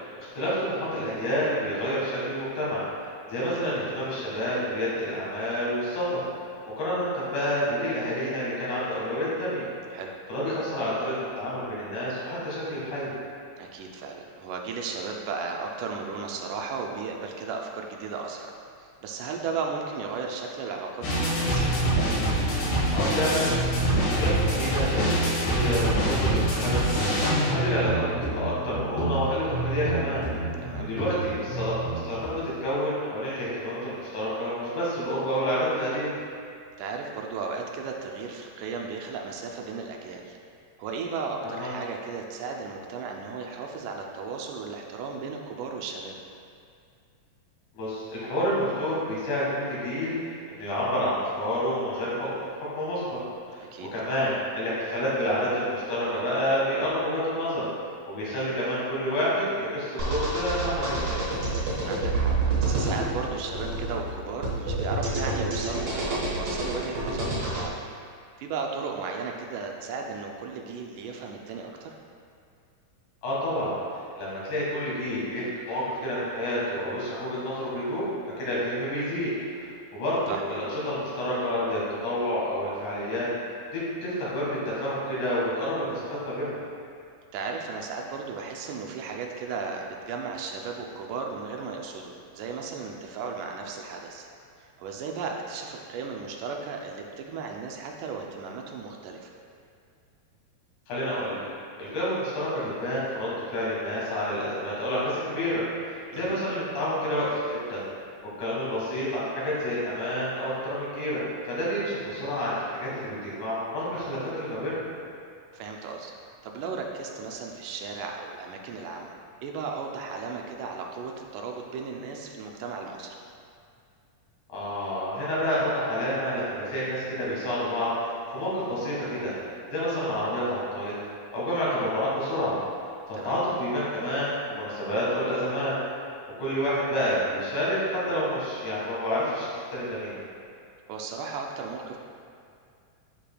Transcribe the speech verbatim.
اختلاف طموحات الأجيال بيغير شكل المجتمع، زي مثلا اهتمام الشباب بريادة الأعمال والسفر مقارنة بقى بجيل أهالينا اللي كان عنده أولويات تانية. حلو. فده بيأثر على طريقة التعامل بين الناس وحتى شكل الحي. أكيد فعلا، هو جيل الشباب بقى أكتر مرونة الصراحة وبيقبل كده أفكار جديدة أسرع، بس هل ده بقى ممكن يغير شكل العلاقات بينهم؟ اه فعلا الأفكار الجديدة زي التكنولوجيا والتواصل الاجتماعي بتخلي العلاقات تبقى أكتر مرونة وأقل تقليدية كمان. ودلوقتي الصدا- الصداقات بتتكون حوالين الاهتمامات المشتركة ومش بس القرب أو العادات القديمة. تعرف برضو أوقات كده التغيير في القيم بيخلق مسافة بين الأجيال، هو إيه بقى أكتر أها. حاجة كده تساعد المجتمع إن هو يحافظ على التواصل والاحترام بين الكبار والشباب؟ بص الحوار المفتوح بيساعد كل جيل إنه يعبر عن أفكاره من غير حكم حكم مسبق. أكيد. وكمان الاحتفالات بالعادات المشتركة بقى بيقرب وجهات النظر، وبيخلي كمان كل واحد يحس بفرصة مهما كان. عندك حق، بس ساعات برضو الشباب كده والكبار مش بيعرفوا يعني يوصلوا أو يوصلوا وجهة نظرهم لبعض، في بقى طرق معينة كده تساعد إنه كل جيل يفهم التاني أكتر؟ اه طبعا، لما تلاقي كل جيل بيحكي مواقف كده من حياته او يشرح وجهة نظره بهدوء فكده الفهم بيزيد. وبرضه صح. الأنشطة المشتركة زي التطوع أو الفعاليات دي بتفتح باب للتفاهم كده وتقرب المسافات ما بينهم. انت عارف انا ساعات برضو بحس انه في حاجات كده بتجمع الشباب والكبار من غير ما يقصدوا، زي مثلا التفاعل مع نفس الحدث. هو ازاي بقى اكتشف القيم المشتركة اللي بتجمع الناس حتى لو اهتماماتهم مختلفة؟ خلينا أقول لك، القيم المشتركة بتبان في رد فعل الناس على الأزمات أو الأحداث الكبيرة، زي مثلا التعاون كده وقت الفتن والكلام البسيط عن حاجات زي الأمان أو احترام الكيرة، فده بيكشف بسرعة عن الحاجات اللي بتجمعهم رغم الخلافات اللي ما بينهم. فهمت قصدك. طب لو ركزت مثلا في الشارع او الاماكن العامة، ايه بقى اوضح علامة كده على قوة الترابط بين الناس في المجتمع المصري؟ آه هنا بقى أول علامة لما تلاقي الناس كده بيساعدوا بعض في مواقف بسيطة كده، زي مثلا عربية تعطلت أو جمع تبرعات بسرعة. تمام. فالتعاطف بيبان كمان في المناسبات أو الأزمات، وكل واحد بقى بيشارك حتى لو مش يعني لو ما عرفش التاني ده مين. هو الصراحة اكتر موقف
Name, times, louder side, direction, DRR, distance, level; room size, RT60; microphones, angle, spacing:
voice 1, 0.2-2.8 3.3-6.2 6.8-9.7 10.3-13.1 22.9-23.5 24.2-26.9 27.4-30.2 30.9-36.2 41.4-41.7 47.7-53.2 53.5-53.7 53.9-57.6 58.1-61.2 73.2-73.7 74.2-78.1 78.4-79.3 79.6-83.3 83.7-86.6 100.9-101.4 101.8-107.8 108.4-114.9 124.5-129.3 129.7-130.9 131.3-132.6 133.1-135.7 136.4-140.2, equal, 70° left, -7 dB, 3.1 m, -29 dB
voice 2, 13.6-18.5 18.8-21.7 30.6-30.9 36.8-40.4 40.8-46.1 53.7-53.9 58.4-58.5 61.8-67.7 68.4-71.9 80.3-80.4 87.3-94.3 94.6-99.3 106.1-106.4 115.5-116.2 116.4-123.2 133.1-133.4 140.9-142.0, right 5 dB, 85° right, 1 dB, 2.1 m, -35 dB
sound 1, 21.0-32.4, right 1 dB, 85° left, 3.1 m, -26 dB
sound 2, 60.0-67.7, right 2 dB, 50° right, 1.4 m, -28 dB
10.5 x 4.9 x 2.3 m, 2.3 s
omnidirectional pair, 3.6 m